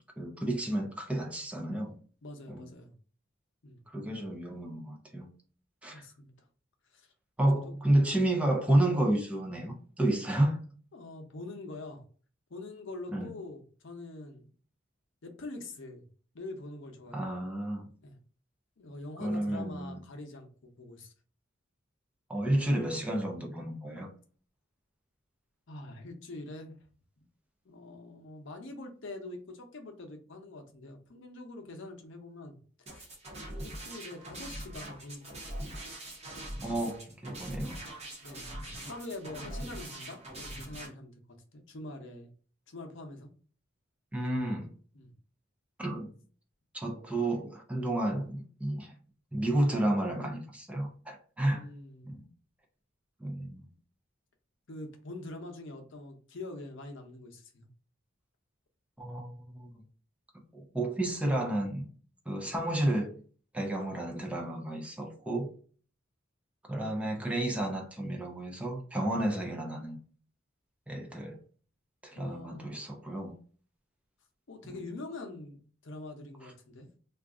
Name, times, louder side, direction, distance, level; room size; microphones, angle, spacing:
voice 1, 0.2-2.0 2.5-2.6 3.9-5.3 5.8-6.0 7.4-10.6 13.1-13.3 17.1-17.9 19.2-20.0 22.3-24.1 36.6-37.8 44.1-44.7 45.8-46.1 46.7-48.9 49.3-51.7 52.1-52.2 53.2-53.7 59.0-59.7 60.5-61.9 62.3-63.1 63.5-65.5 66.7-70.0 70.9-71.4 72.0-73.3, right 1 dB, 5° right, 0.5 m, -31 dB
voice 2, 2.2-2.9 3.6-3.8 5.9-6.5 6.9-7.1 7.5-8.1 10.9-12.0 12.5-14.5 15.2-16.0 16.3-17.2 18.0-18.2 18.8-20.5 20.8-21.1 25.7-26.8 27.6-32.6 32.9-33.1 33.6-35.5 38.2-41.1 41.5-42.3 42.7-43.3 44.9-45.1 51.5-52.1 54.7-57.7 72.1-72.7 74.5-76.9, left 2 dB, 65° left, 0.7 m, -44 dB
sound 1, 32.9-40.9, right 1 dB, 30° right, 0.9 m, -42 dB
2.5 x 2.3 x 3.6 m
head